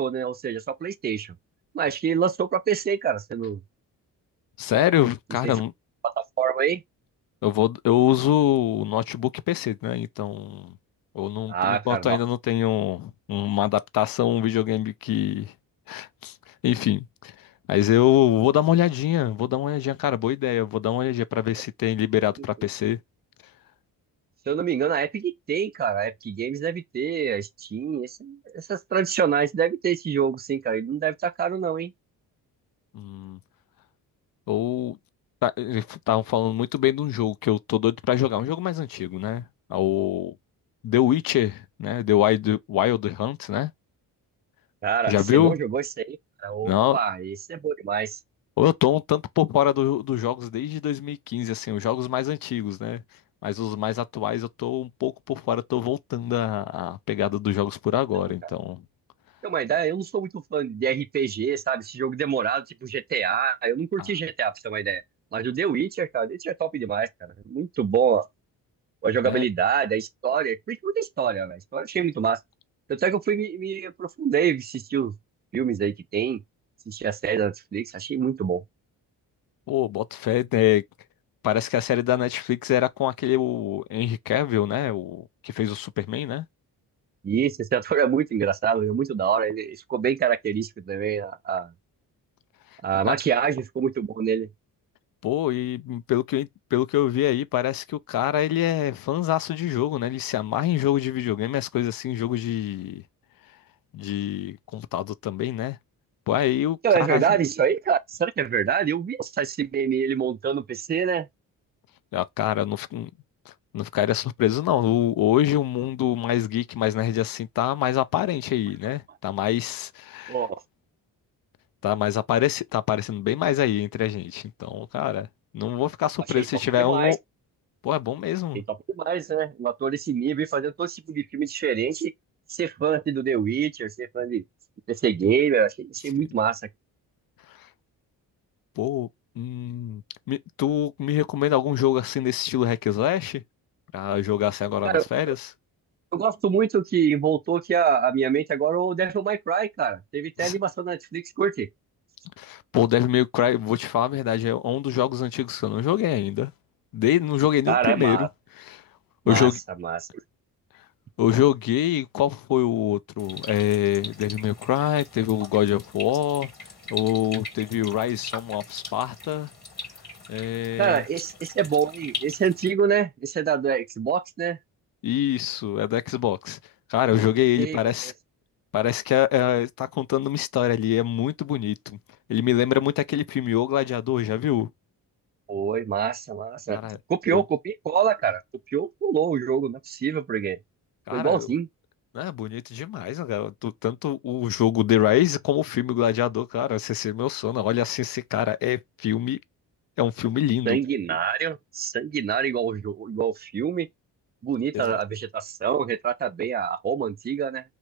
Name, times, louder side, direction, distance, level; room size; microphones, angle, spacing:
voice 1, 0.0-1.3 1.7-3.6 6.0-6.8 11.5-12.2 24.5-31.9 44.8-48.2 58.1-58.3 59.4-65.0 65.3-68.3 69.0-72.4 72.9-75.1 75.5-76.4 76.9-78.6 87.2-91.7 92.8-94.5 106.8-111.3 120.3-120.5 126.4-126.5 126.8-127.1 128.5-132.1 132.5-134.4 134.9-136.6 144.8-145.0 146.1-151.7 157.7-158.3 159.3-159.5 159.8-160.1 170.8-174.6 177.6-177.8 178.0-178.1 185.5-186.8 187.1-188.4 188.7-190.6 191.1-191.7 200.7-203.9 204.4-207.6, right 8 dB, 20° right, 0.4 m, -25 dB
voice 2, 4.6-5.7 7.4-10.7 11.1-15.5 15.9-16.3 16.6-17.3 17.7-23.0 32.9-33.4 34.5-35.0 35.4-40.3 40.8-43.7 45.1-45.5 46.6-47.0 48.6-53.0 53.4-58.8 69.2-69.5 79.7-80.8 81.4-86.4 93.0-93.1 95.2-103.0 103.9-105.8 106.3-106.8 107.1-107.2 112.1-113.1 113.7-120.4 121.8-125.3 125.5-127.2 127.8-128.6 138.8-139.1 139.4-140.0 140.3-143.4 143.9-145.4 150.4-150.5 152.4-156.5 156.9-158.3 158.7-158.8 159.3-159.6 161.2-166.5 166.9-169.5 170.3-171.0 175.0-176.6 176.9-178.1 178.7-182.0 182.3-184.7 186.7-187.0 187.3-187.4 191.1-191.5 192.1-199.4 200.0-200.8 204.7-205.0, left 13 dB, 45° left, 0.5 m, -24 dB
sound 1, 163.2-172.7, left 3 dB, 20° left, 1.2 m, -40 dB
3.1 x 2.5 x 3.2 m
hypercardioid pair, 40°, 50 cm